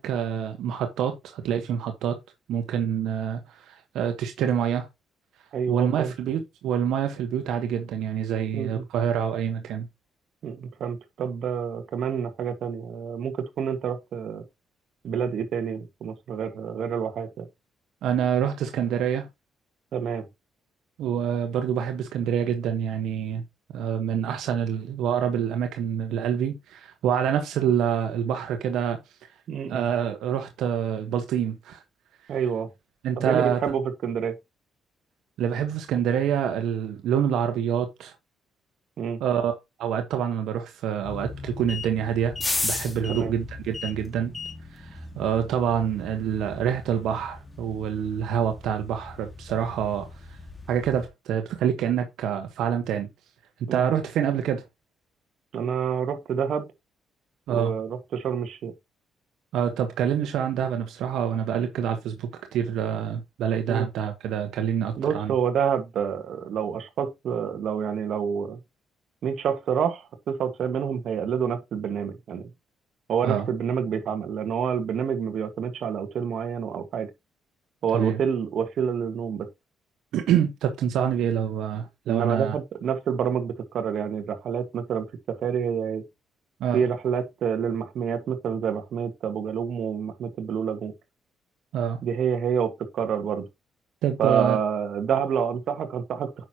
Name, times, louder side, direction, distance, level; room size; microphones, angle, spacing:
voice 1, 0.0-2.2 2.5-4.9 5.7-9.9 18.0-19.3 21.0-23.4 23.7-29.0 29.7-31.8 33.0-33.6 35.4-38.1 39.2-42.4 42.6-44.4 44.7-50.4 50.7-53.1 53.7-54.7 57.5-57.8 59.5-65.3 73.2-73.5 77.9-78.2 80.1-82.6 86.6-86.8 91.7-92.0 94.0-94.6, right 8 dB, 80° right, 1.3 m, -26 dB
voice 2, 5.5-6.1 8.5-8.8 10.4-14.4 15.0-17.5 19.9-20.2 29.5-29.9 32.3-32.7 33.2-34.4 39.0-39.2 43.1-43.3 53.7-53.9 55.5-56.7 57.5-58.7 63.7-63.9 65.0-68.6 69.2-72.4 73.1-77.1 77.8-79.5 82.1-86.0 86.7-90.9 92.0-93.4 94.2-96.5, right 7 dB, 65° right, 1.6 m, -28 dB
sound 1, 41.0-51.1, left 3 dB, 20° left, 1.9 m, -36 dB
9.3 x 6.2 x 2.9 m
cardioid pair, 90°, 0 cm